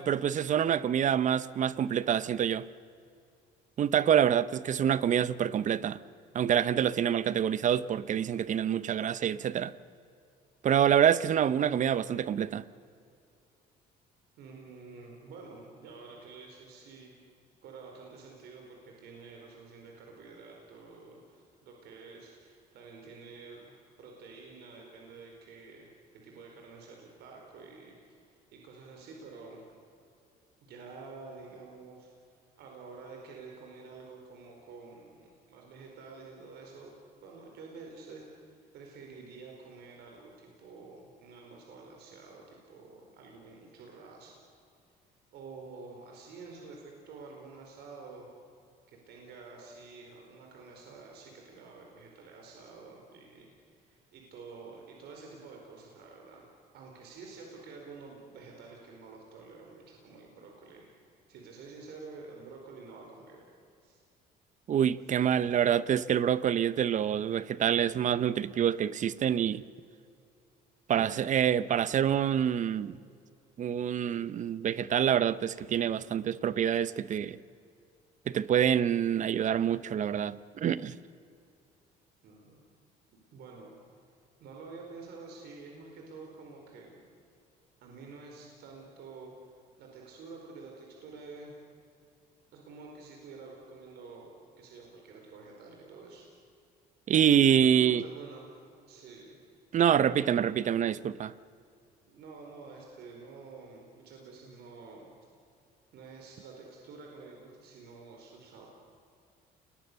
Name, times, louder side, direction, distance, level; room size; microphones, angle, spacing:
voice 1, 0.0-2.7 3.8-6.0 6.3-9.7 10.6-12.6 64.7-69.6 70.9-73.0 73.6-77.4 78.3-81.0 97.1-98.0 99.7-101.3, right 9 dB, 45° right, 0.8 m, -26 dB
voice 2, 14.4-17.1 17.6-29.6 30.6-36.9 37.2-38.2 38.7-44.3 45.3-48.3 48.9-56.4 56.7-63.5 63.8-64.0 82.2-82.6 83.3-83.7 84.4-87.0 87.8-89.3 89.8-91.5 92.5-96.3 97.3-98.4 98.9-99.4 102.0-105.1 105.9-108.7, right 4 dB, 75° right, 4.6 m, -49 dB
30.0 x 21.0 x 6.9 m
cardioid pair, 110°, 17 cm